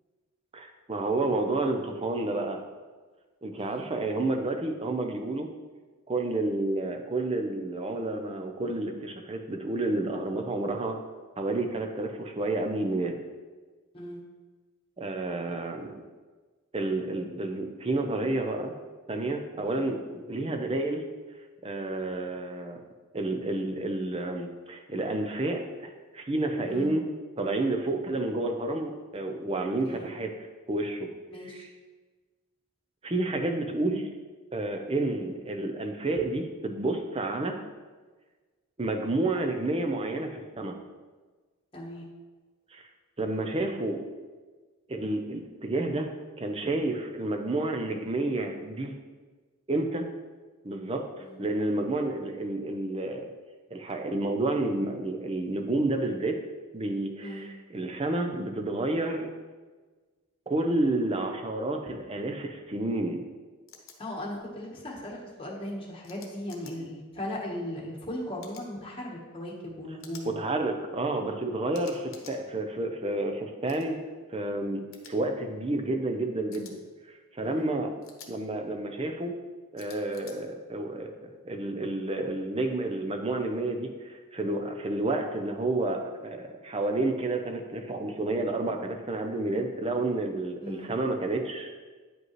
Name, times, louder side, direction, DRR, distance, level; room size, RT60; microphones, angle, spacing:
voice 1, 0.5-2.6 3.4-5.5 6.1-11.0 11.4-13.2 15.0-15.9 16.7-18.7 19.1-21.0 21.6-22.8 23.1-27.1 27.4-30.3 30.7-31.0 31.5-31.6 33.0-34.1 34.5-37.6 38.8-40.7 42.7-42.9 43.2-44.0 44.9-46.1 46.4-48.9 49.7-50.0 50.6-53.3 53.7-56.4 56.7-59.3 60.5-63.3 70.4-74.0 74.3-76.8 77.3-77.9 78.3-79.3 79.7-91.7, right 2 dB, 25° right, 4 dB, 0.6 m, -30 dB
voice 2, 3.6-3.9 13.9-14.2 19.6-19.9 26.7-27.0 29.8-30.1 31.3-31.7 41.7-42.1 51.2-51.4 57.2-57.5 64.0-70.4 77.4-77.7 90.6-90.9, left 1 dB, 25° left, -3 dB, 1.2 m, -38 dB
Schreiben - Kugelschreiber klicken, 63.7-64.0 66.0-66.7 68.4-68.7 70.0-70.3 71.7-72.4 73.7-73.9 74.9-75.1 76.5-76.7 78.0-78.3 79.8-80.4, left 6 dB, 60° left, 1.0 m, -49 dB
9.5 x 5.2 x 3.1 m, 1.4 s
head